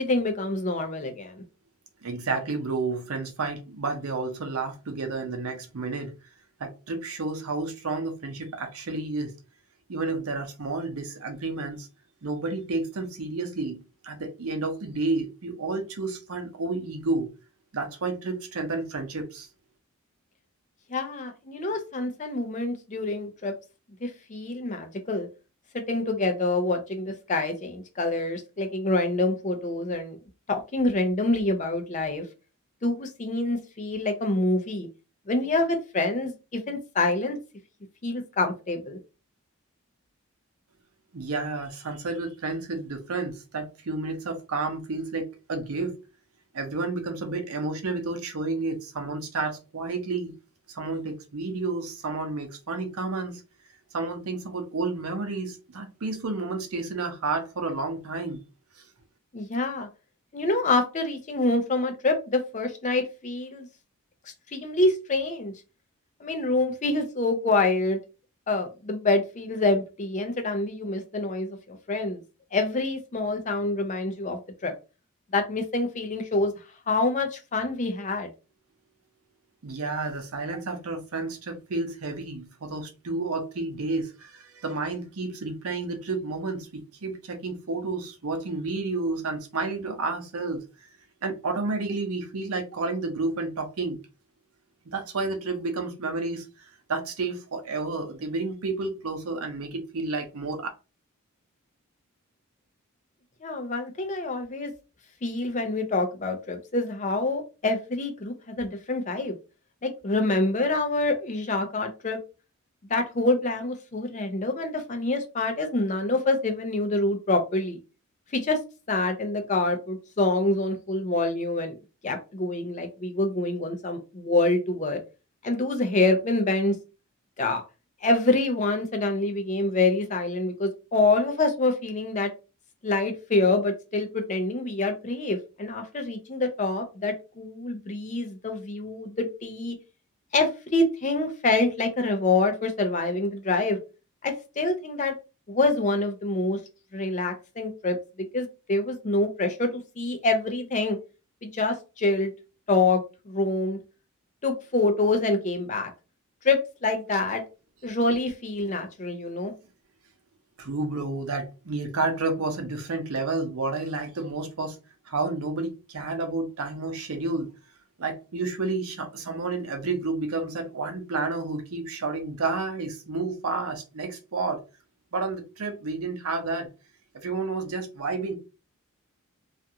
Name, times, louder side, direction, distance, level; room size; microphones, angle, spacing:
voice 1, 0.0-1.4 20.9-23.5 24.0-25.3 25.7-30.2 30.5-32.2 32.8-34.9 35.3-37.4 38.0-39.0 59.3-59.9 60.3-63.7 64.5-65.5 66.2-68.0 68.5-72.2 72.5-74.7 75.3-76.5 76.9-78.3 103.4-104.7 105.2-109.4 109.8-112.2 112.9-117.8 118.3-118.6 118.9-121.8 122.0-125.0 125.4-126.8 127.4-127.6 128.0-132.3 132.8-139.8 140.3-143.8 144.2-145.1 145.5-146.6 146.9-148.0 148.3-151.0 151.4-152.3 152.7-153.0 153.3-153.8 154.4-155.9 156.4-157.4 157.8-159.5, left 2 dB, 35° left, 0.5 m, -26 dB
voice 2, 2.0-6.1 6.6-9.3 9.9-11.9 12.2-17.3 17.7-19.5 41.1-45.9 46.5-50.3 50.7-53.4 53.9-58.4 58.8-58.9 79.6-90.6 91.2-94.0 94.8-100.7 157.1-157.2 160.6-164.8 165.1-167.5 168.0-174.6 175.1-176.7 177.1-178.3, right 3 dB, 85° right, 0.7 m, -31 dB
2.4 x 2.3 x 2.7 m
head